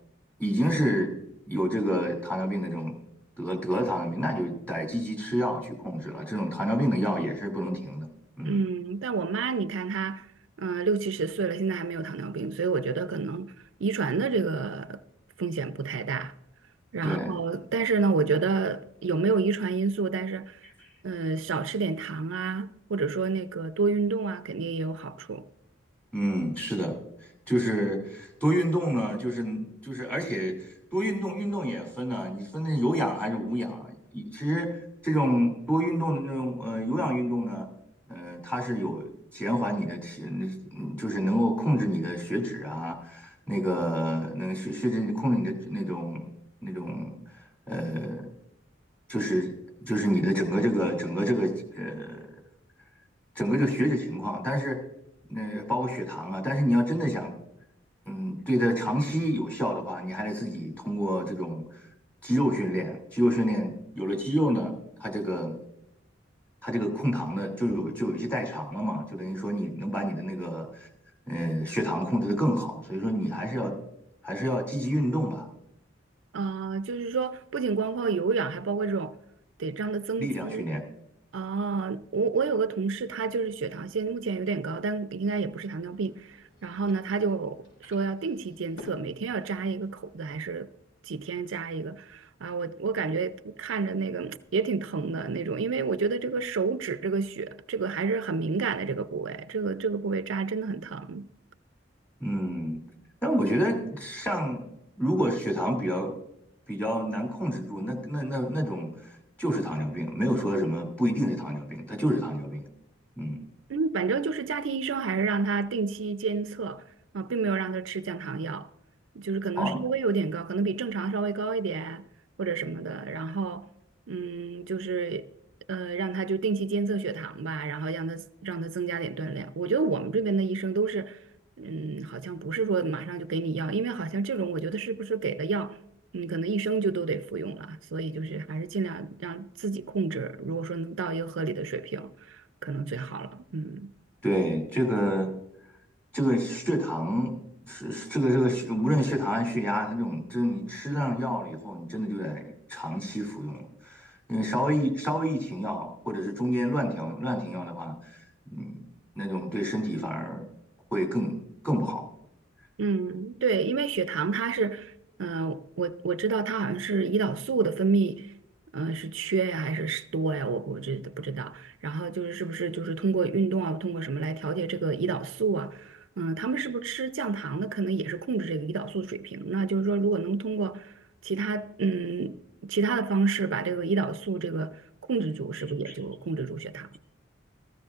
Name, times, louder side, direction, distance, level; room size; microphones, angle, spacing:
voice 1, 0.4-1.1 1.5-3.0 3.4-8.1 8.4-8.6 17.0-17.3 26.1-27.0 27.5-37.7 38.1-46.2 46.6-47.2 47.7-48.3 49.1-49.5 49.8-52.3 53.4-54.8 55.3-57.3 58.1-61.6 62.2-65.6 66.6-70.9 71.3-73.7 74.2-75.5 80.2-80.8 102.2-102.8 103.2-104.6 105.0-106.1 106.7-108.9 109.4-112.7 113.2-113.4 119.6-119.8 144.2-145.3 146.1-147.3 147.7-158.2 158.5-158.8 159.1-160.4 160.9-161.4 161.6-162.0 185.8-185.9, equal, 5° left, 2.5 m, -28 dB
voice 2, 8.5-10.3 10.6-13.5 13.8-15.0 15.4-16.3 16.9-20.6 21.0-25.5 76.3-79.1 79.6-80.7 81.3-90.7 91.1-101.3 113.7-116.8 117.1-118.7 119.1-122.0 122.4-123.6 124.1-125.3 125.7-131.2 131.6-135.8 136.1-143.9 162.8-164.9 165.2-168.3 168.7-180.9 181.2-182.4 182.6-184.8 185.1-186.9, right 4 dB, 85° right, 0.5 m, -29 dB
sound 1, 85.4-90.5, left 1 dB, 85° left, 6.0 m, -52 dB
16.0 x 15.0 x 2.4 m
head